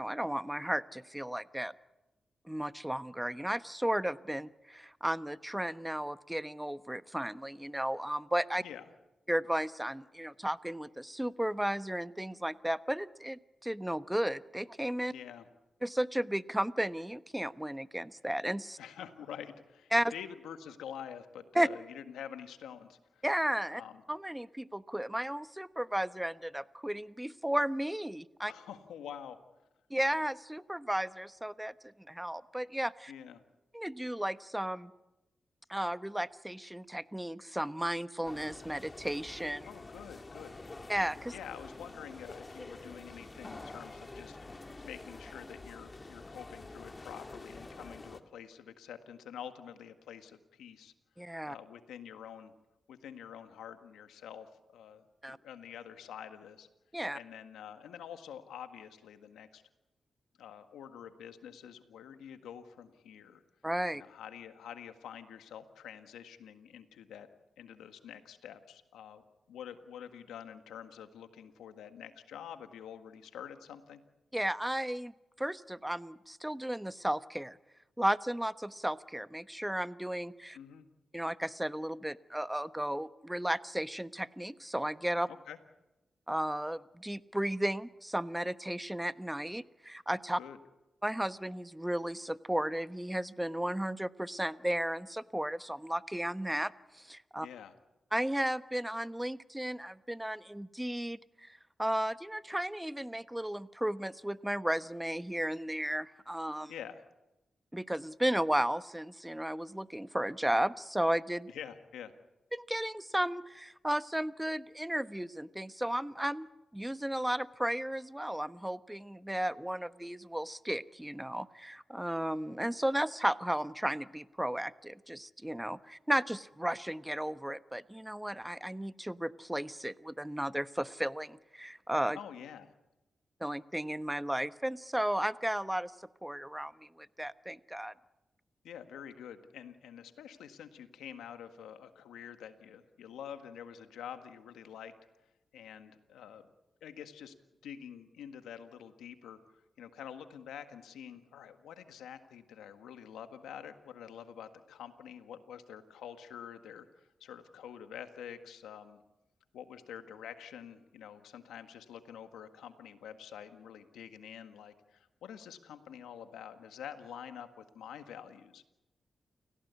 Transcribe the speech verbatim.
I don't want my heart to feel like that much longer. You know, I've sort of been on the trend now of getting over it finally, you know. Um, but I Yeah. your advice on, you know, talking with the supervisor and things like that, but it it did no good. They came in, Yeah. they're such a big company, you can't win against that. And s- Right. yes, David versus Goliath, but uh, you didn't have any stones. yeah, and Um, how many people quit? My own supervisor ended up quitting before me. I oh, wow. yeah, supervisor, so that didn't help. But yeah, Yeah. I'm gonna do like some uh, relaxation techniques, some mindfulness meditation. Oh, good, good. Yeah, because Yeah, I was wondering uh, if you were doing anything in terms of just making sure that you're you're coping through it properly and coming to a place of acceptance and ultimately a place of peace yeah, uh, within your own within your own heart and yourself uh, yeah, th- on the other side of this. yeah, And then uh, and then also obviously the next uh, order of business is where do you go from here? You right. know, how do you how do you find yourself transitioning into that into those next steps? Uh, what have- what have you done in terms of looking for that next job? Have you already started something? Yeah, I first of I'm still doing the self-care. Lots and lots of self-care. Make sure I'm doing, Hmm. you know, like I said a little bit uh, ago, relaxation techniques. So I get up, Okay, uh, deep breathing, some meditation at night. I talk good. to my husband. He's really supportive. He has been one hundred percent there and supportive. So I'm lucky on that. Uh, Yeah, I have been on LinkedIn. I've been on Indeed. Uh, you know, trying to even make little improvements with my resume here and there. Um, yeah, because it's been a while since you know I was looking for a job. So I did yeah, yeah. been getting some uh, some good interviews and things. So I'm I'm using a lot of prayer as well. I'm hoping that one of these will stick. You know, um, and so that's how how I'm trying to be proactive. Just you know, not just rush and get over it, but you know what? I I need to replace it with another fulfilling. Uh, Oh yeah, fulfilling thing in my life and so I've got a lot of support around me with that, thank god. yeah. Very good. And and especially since you came out of a, a career that you you loved and there was a job that you really liked, and uh, I guess just digging into that a little deeper, you know, kind of looking back and seeing, all right, what exactly did I really love about it? What did I love about the company? What was their culture, their sort of code of ethics? Um, what was their direction? You know, sometimes just looking over a company website and really digging in, like, what is this company all about? And does that line up with my values?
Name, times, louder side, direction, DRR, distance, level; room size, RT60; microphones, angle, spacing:
voice 1, 0.0-1.7 2.5-8.6 9.3-15.1 15.8-18.8 19.9-20.1 21.5-21.7 23.2-23.8 24.1-28.5 29.9-31.7 32.1-33.1 33.7-34.9 35.7-39.6 40.9-41.3 51.2-51.5 55.2-55.4 56.9-57.2 63.6-64.0 74.3-75.1 75.4-77.6 78.0-80.6 81.1-85.3 86.3-90.4 91.0-97.5 98.1-106.7 107.7-111.5 112.5-116.5 116.7-132.2 133.4-135.9 136.2-137.9, right 1 dB, 10° right, 13 dB, 1.1 m, -34 dB
voice 2, 15.1-15.5 18.8-23.2 23.7-24.0 28.5-29.4 33.1-33.4 39.6-40.6 41.3-44.4 44.8-50.9 51.4-52.5 52.9-56.7 57.1-59.6 60.4-63.4 63.9-67.3 67.6-74.0 80.5-80.9 85.3-85.6 90.3-90.6 97.4-97.7 106.7-107.0 111.5-112.1 132.1-132.7 138.6-144.9 145.5-146.5 146.8-147.3 147.6-159.0 159.5-168.6, left 9 dB, 90° left, 8 dB, 1.7 m, -47 dB
sound 1, 38.2-48.2, left 2 dB, 35° left, 2.3 m, -48 dB
29.5 x 17.0 x 8.3 m, 0.99 s
supercardioid pair, 40°, 0 cm